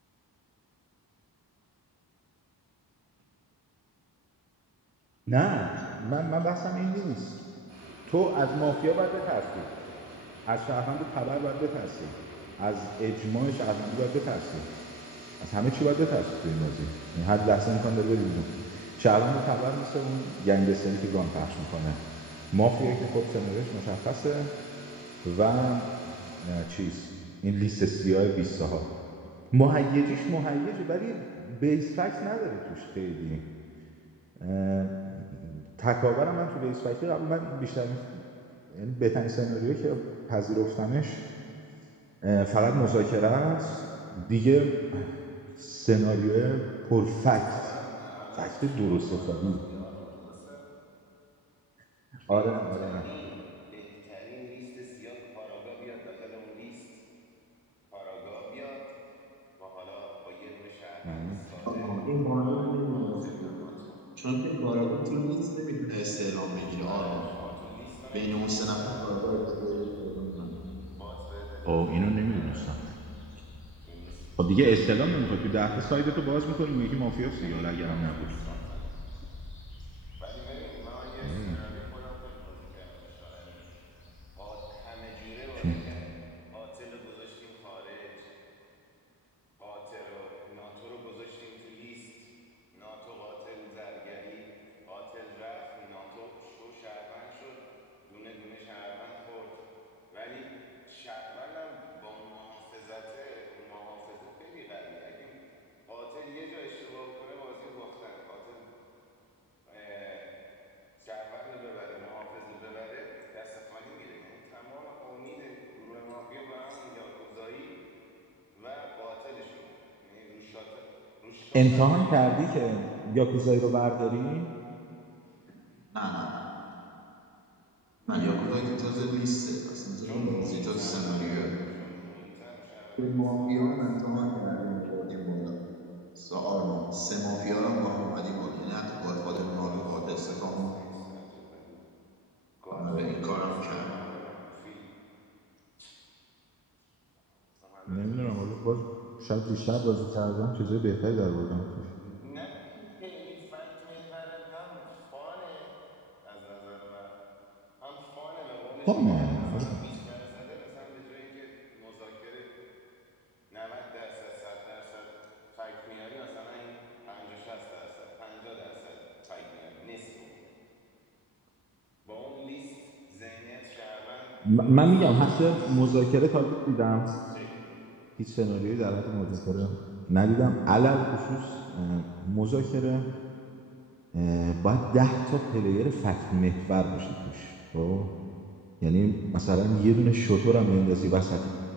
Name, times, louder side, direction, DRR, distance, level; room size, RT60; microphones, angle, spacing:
voice 1, 5.3-5.7 6.0-7.3 8.1-9.6 10.5-12.1 12.6-14.7 15.4-24.5 25.2-26.1 26.4-27.1 27.4-28.8 29.5-33.4 34.4-38.2 38.7-40.0 40.3-41.2 42.2-43.8 44.1-45.2 45.6-47.4 48.4-49.6 52.3-53.0 61.0-61.4 71.7-72.8 74.4-78.1 81.2-81.6 85.6-85.8 121.5-124.5 147.9-148.9 149.2-151.9 158.9-159.6 174.4-177.2 178.2-179.8 180.1-183.1 184.1-188.1 188.8-191.5, right 3 dB, 20° right, 5 dB, 0.5 m, -26 dB
sound 1, 7.7-26.6, right 1 dB, 85° right, 2.9 m, -46 dB
voice 2, 47.3-50.7 52.2-53.4 53.7-57.0 57.9-58.8 59.6-62.0 62.4-64.0 66.8-69.4 70.9-72.7 73.8-74.3 77.3-78.9 80.2-83.6 84.4-86.2 86.5-88.3 89.6-92.3 92.7-94.4 94.8-97.6 98.1-99.6 100.1-100.5 100.9-105.3 105.9-108.6 109.6-110.2 111.0-117.7 118.5-119.7 120.0-120.8 121.2-122.3 125.2-125.8 128.0-128.5 130.0-133.8 139.3-141.8 142.6-144.8 145.8-145.9 147.6-148.5 152.0-155.8 156.2-157.1 157.8-162.5 163.5-165.1 165.5-166.8 167.1-169.0 169.2-170.5 172.0-175.0 175.3-175.8 177.2-178.0, equal, 5° left, -6 dB, 2.9 m, -45 dB
voice 3, 61.7-63.5 64.2-67.2 68.1-70.5 125.9-126.4 128.1-131.5 133.0-135.6 136.2-140.7 142.7-143.9, right 1 dB, 45° right, -1 dB, 2.0 m, -31 dB
sound 2, 66.6-85.9, left 2 dB, 30° left, 2.5 m, -45 dB
14.0 x 7.0 x 6.9 m, 2.8 s
wide cardioid pair, 105°, 42 cm